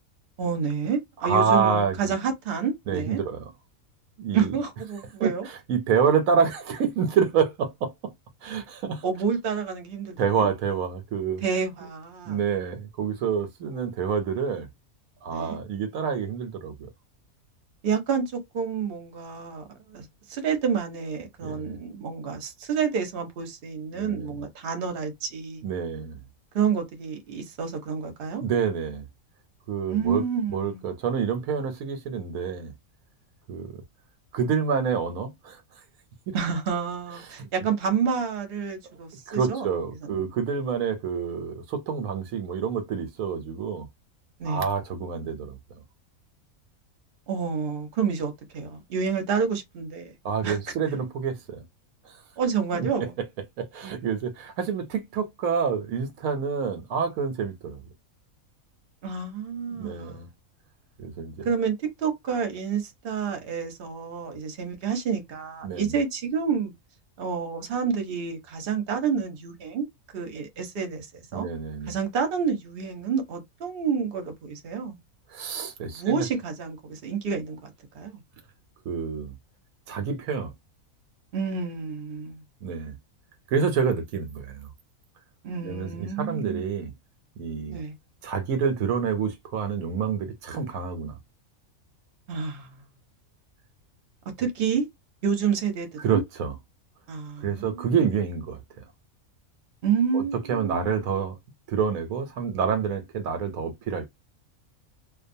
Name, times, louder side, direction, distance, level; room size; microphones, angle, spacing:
voice 1, 0.4-3.2 4.3-5.5 9.0-10.5 11.4-12.4 15.3-15.6 17.8-25.6 26.5-28.4 29.9-30.8 36.3-39.7 40.0-40.2 44.4-44.7 47.3-50.1 50.4-50.6 52.4-53.1 59.0-60.3 61.4-66.7 67.2-69.9 70.1-71.5 71.9-75.0 75.8-78.2 81.3-82.4 85.4-86.6 87.7-87.9 92.3-92.8 94.4-94.9 95.2-96.2 97.1-98.2 99.8-101.0, right 6 dB, 50° right, 0.8 m, -29 dB
voice 2, 1.2-2.1 2.9-3.5 4.2-4.5 5.2-8.1 8.4-9.0 10.2-11.4 12.3-14.7 15.2-16.9 21.4-21.8 23.9-24.3 25.6-26.2 28.4-29.1 29.7-30.2 30.5-32.7 33.5-33.8 34.3-35.6 36.3-36.4 37.2-37.5 39.3-43.9 44.4-45.6 50.2-51.6 52.0-52.2 52.7-53.1 53.6-57.8 59.7-60.3 61.0-61.5 65.6-66.0 71.3-72.0 75.3-76.3 78.9-79.3 79.9-80.5 82.6-83.0 83.5-84.7 85.6-86.9 87.4-87.8 88.2-91.2 96.0-96.5 97.4-98.8 100.1-100.2 100.5-101.4 101.7-104.1, right 6 dB, 80° right, 1.0 m, -27 dB
2.4 x 2.2 x 2.6 m
omnidirectional pair, 1.5 m